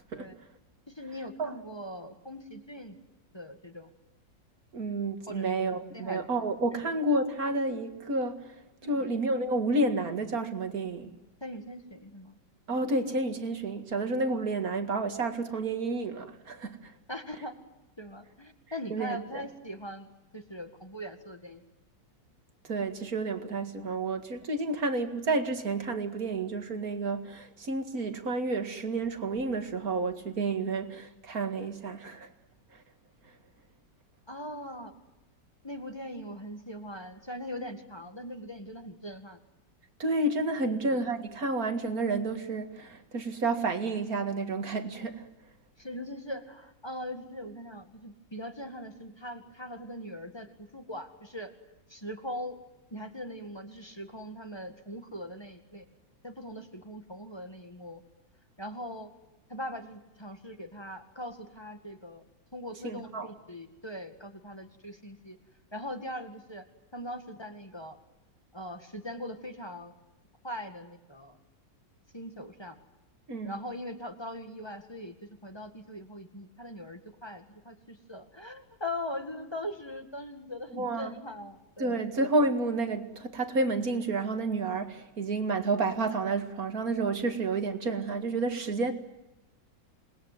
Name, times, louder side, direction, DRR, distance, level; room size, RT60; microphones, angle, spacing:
voice 1, 0.9-3.0 3.3-3.9 5.3-6.2 8.8-9.0 11.4-12.4 17.1-17.5 18.0-21.6 34.3-34.9 35.6-39.4 40.6-41.0 45.8-51.5 51.9-52.6 52.9-55.9 56.2-58.0 58.6-59.1 59.5-62.2 62.5-65.4 65.7-66.6 66.9-68.0 68.5-69.9 70.4-71.4 72.1-72.8 73.4-75.2 75.4-82.0, equal, 15° left, 7 dB, 2.0 m, -41 dB
voice 2, 4.7-8.6 8.8-11.1 12.7-16.9 18.9-19.4 22.6-32.3 40.0-45.3 62.8-63.3 73.3-73.6 80.7-81.1 81.8-88.9, right 3 dB, 50° right, 7 dB, 2.4 m, -30 dB
28.0 x 20.5 x 9.4 m, 1.0 s
omnidirectional pair, 2.1 m